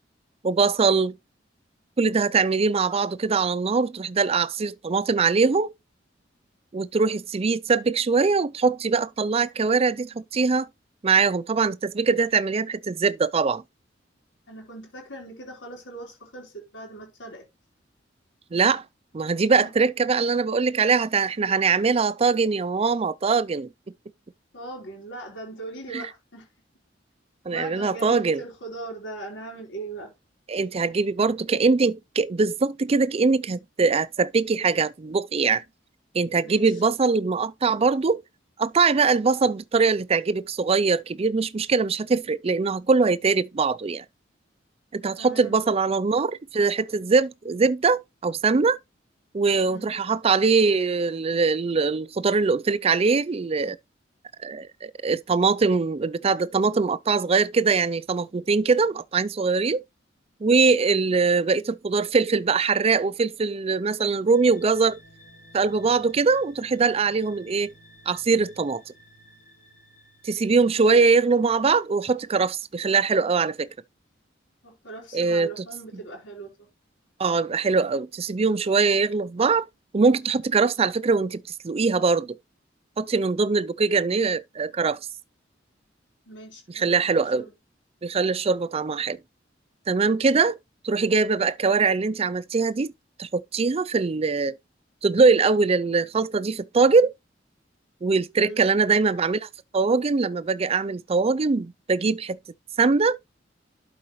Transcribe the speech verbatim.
وبصل. كل ده هتعمليه مع بعضه كده على النار، وتروحي دلقة عصير الطماطم عليهم، وتروحي تسيبيه يتسبك شوية، وتحطي بقى تطلعي الكوارع دي تحطيها معاهم. طبعا التسبيكة دي هتعمليها بحتة زبدة طبعا. انا كنت فاكرة ان كده خلاص الوصفة خلصت بعد ما اتسلقت. لا، ما دي بقى التركة بقى اللي انا بقولك عليها. هت... احنا هنعملها طاجن يا ماما، طاجن. طاجن؟ لا ده انت قوليلي بقى. بعد ما هنعملها جهزت طاجن. الخضار ده انا هعمل ايه بقى؟ انت هتجيبي برضو كأنك بالظبط كده، كأنك هت... هتسبكي حاجة، هتطبخي يعني. انت هتجيبي ماشي. البصل المقطع برضو. قطعي بقى البصل بالطريقة اللي تعجبك، صغير كبير مش مشكلة، مش هتفرق لأنه كله هيتهري في بعضه يعني. انت هتحطي تمام. البصل على النار في حتة زبد زبدة أو سمنة، و- مم. وتروحي حاطة عليه ال- ال- الخضار اللي قلت لك عليه، ال- الطماطم البتاع ده، الطماطم مقطعة صغير كده يعني، طماطمتين كده مقطعين صغيرين. وبقية الخضار، فلفل بقى حراق وفلفل مثلا رومي وجزر في قلب بعضه كده، وتروحي دلقة عليهم الايه، عصير الطماطم. تسيبيهم شوية يغلوا مع بعض، وحطي كرفس بيخليها حلو قوي على فكرة. الكرفس مع اه اللحوم تت- بتبقى حلوة صح؟ آه، يبقى حلو قوي. تسيبيهم شوية يغلوا في بعض. وممكن تحطي كرفس على فكرة وانت بتسلقيها برضو. حطي من ضمن البوكيه جرنيه آه، كرفس. ماشي بيخليها حلو حلو قوي، خلاص. بيخلي الشوربة طعمها حلو. تمام كده. تروحي جايبة بقى الكوارع اللي انت عملتيها دي، تحطيها في ال تدلقي الأول الخلطة دي في الطاجن. والتركة اللي مم. أنا دايما بعملها في الطواجن، لما باجي أعمل طواجن بجيب حتة سمنة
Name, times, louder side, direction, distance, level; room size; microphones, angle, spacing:
voice 1, 0.4-1.2 2.0-5.7 6.7-10.7 11.0-13.6 18.5-18.8 19.1-23.7 25.9-26.0 27.5-28.4 30.5-35.6 36.1-38.2 38.6-44.0 44.9-48.8 49.3-53.8 54.4-59.8 60.4-65.0 65.5-67.7 68.1-68.8 70.2-73.7 75.1-75.6 77.2-79.7 79.9-82.4 83.0-85.0 86.7-87.5 88.0-89.2 89.9-90.6 90.8-92.9 93.2-94.6 95.0-97.1 98.0-99.5 99.7-102.4 102.8-103.2, right 4 dB, 35° right, 0.4 m, -22 dB
voice 2, 14.5-17.5 19.2-19.3 19.6-19.9 24.5-26.5 27.5-30.1 36.4-36.7 45.2-45.5 49.7-49.9 74.6-76.7 86.3-87.5 98.4-98.6, right 2 dB, 90° left, 3.7 m, -40 dB
sound 1, 64.3-71.8, equal, 45° left, 3.8 m, -54 dB
11.5 x 4.9 x 3.1 m
head